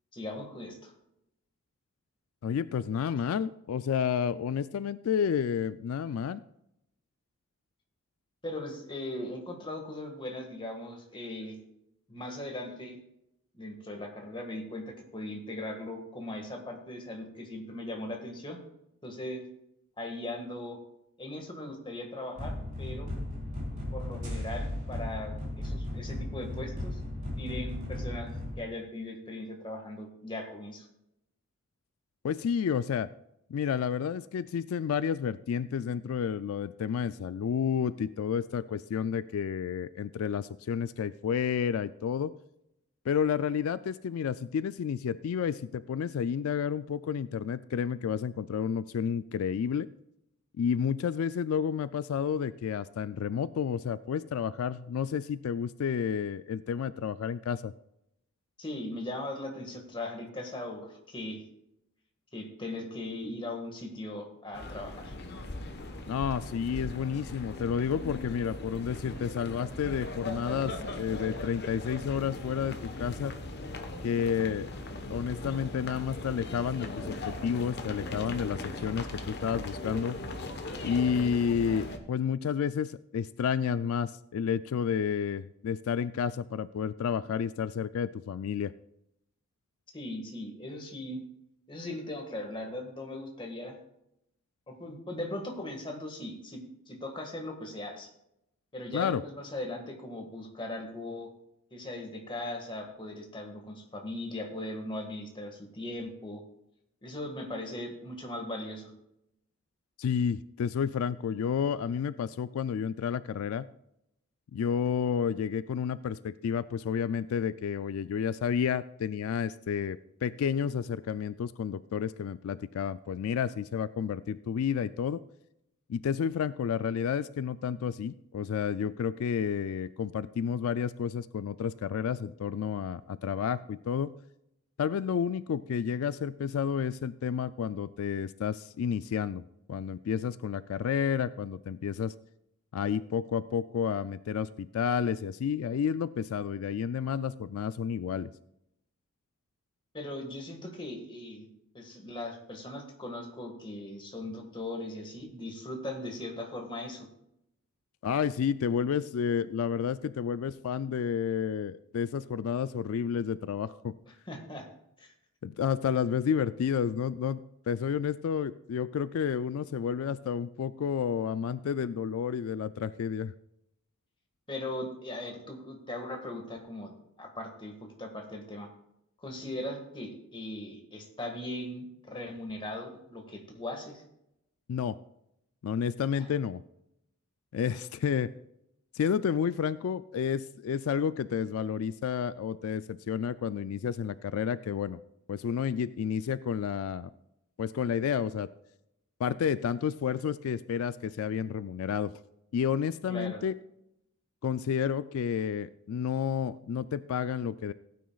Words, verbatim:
Sigamos con esto. Oye, pues nada mal. O sea, honestamente, nada mal. Pero pues, eh, he encontrado cosas buenas, digamos, eh, más adelante dentro de la carrera me di cuenta que podía integrarlo como a esa parte de salud que siempre me llamó la atención. Entonces, ahí ando, en eso me gustaría trabajar, pero por lo general para esos, ese tipo de puestos tienen personas que hayan tenido experiencia trabajando ya con eso. Pues sí, o sea, mira, la verdad es que existen varias vertientes dentro de lo del tema de salud y toda esta cuestión de que entre las opciones que hay fuera y todo, pero la realidad es que, mira, si tienes iniciativa y si te pones ahí a indagar un poco en internet, créeme que vas a encontrar una opción increíble. Y muchas veces luego me ha pasado de que hasta en remoto, o sea, puedes trabajar, no sé si te guste el tema de trabajar en casa. Sí, me llama más la atención trabajar en casa o que, que tener que ir a un sitio a trabajar. No, sí, es buenísimo. Te lo digo porque, mira, por un decir, te salvaste de jornadas eh, de treinta y seis horas fuera de tu casa que honestamente nada más te alejaban de tus objetivos, te alejaban de las acciones que tú estabas buscando. Y pues muchas veces extrañas más el hecho de, de estar en casa para poder trabajar y estar cerca de tu familia. Sí, sí, eso sí, eso sí que tengo claro. La verdad no me gustaría, o pues, pues de pronto comenzando sí, si, si toca hacerlo, pues se hace. Pero ya Claro. después más adelante como buscar algo que sea desde casa, poder estar uno con su familia, poder uno administrar su tiempo, eso me parece mucho más valioso. Sí, te soy franco. Yo, a mí me pasó cuando yo entré a la carrera, yo llegué con una perspectiva, pues obviamente de que, oye, yo ya sabía, tenía este pequeños acercamientos con doctores que me platicaban, pues mira, así se va a convertir tu vida y todo. Y te soy franco, la realidad es que no tanto así. O sea, yo creo que compartimos varias cosas con otras carreras en torno a, a trabajo y todo. Tal vez lo único que llega a ser pesado es el tema cuando te estás iniciando, cuando empiezas con la carrera, cuando te empiezas ahí poco a poco a meter a hospitales y así, ahí es lo pesado y de ahí en demás las jornadas son iguales. Pero yo siento que eh, pues, las personas que conozco que son doctores y así disfrutan de cierta forma eso. Ay, sí, te vuelves, eh, la verdad es que te vuelves fan de, de esas jornadas horribles de trabajo. Hasta las ves divertidas, ¿no? No, te soy honesto, yo creo que uno se vuelve hasta un poco amante del dolor y de la tragedia. Pero, y a ver, tú, te hago una pregunta como aparte, un poquito aparte del tema. ¿Consideras que eh, está bien remunerado lo que tú haces? No, honestamente no. Este, siéndote muy franco, es, es algo que te desvaloriza o te decepciona cuando inicias en la carrera, que bueno, pues uno ini- inicia con la, pues con la idea, o sea, parte de tanto esfuerzo es que esperas que sea bien remunerado. Y Claro. honestamente, considero que no, no te pagan lo que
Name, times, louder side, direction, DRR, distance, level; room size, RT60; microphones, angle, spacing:
voice 1, 0.1-0.9 8.4-11.6 12.1-13.0 13.5-18.6 19.0-19.4 20.0-20.8 21.2-23.1 23.9-27.0 27.4-30.9 58.6-61.4 62.3-65.1 89.9-91.2 91.7-93.8 94.7-96.6 96.9-98.1 98.7-101.3 101.7-106.4 107.0-108.9 149.9-151.5 151.7-157.1 164.3-164.7 165.0-165.1 174.5-176.9 177.2-178.7 179.2-184.0 186.2-186.3 187.7-187.8 203.1-203.4, left 1 dB, 25° left, 2 dB, 1.7 m, -39 dB
voice 2, 2.4-6.4 32.2-33.1 33.5-42.3 43.1-49.9 50.6-57.7 66.1-73.3 74.0-74.7 75.1-80.2 80.8-88.7 98.9-99.2 110.0-113.7 114.5-125.2 125.9-134.1 134.8-139.4 139.7-142.1 142.7-148.3 158.0-163.9 165.4-167.4 167.7-173.3 184.7-185.0 185.6-186.6 187.5-188.3 188.9-195.0 195.3-197.1 197.6-198.5 199.2-202.1 202.5-203.5 204.4-207.7, left 7 dB, 80° left, 15 dB, 0.3 m, -30 dB
sound 1, 22.4-28.6, left 1 dB, 35° right, 4.0 m, -36 dB
sound 2, 64.5-82.0, left 2 dB, 50° left, 1.1 m, -39 dB
16.5 x 9.3 x 2.4 m, 0.81 s
head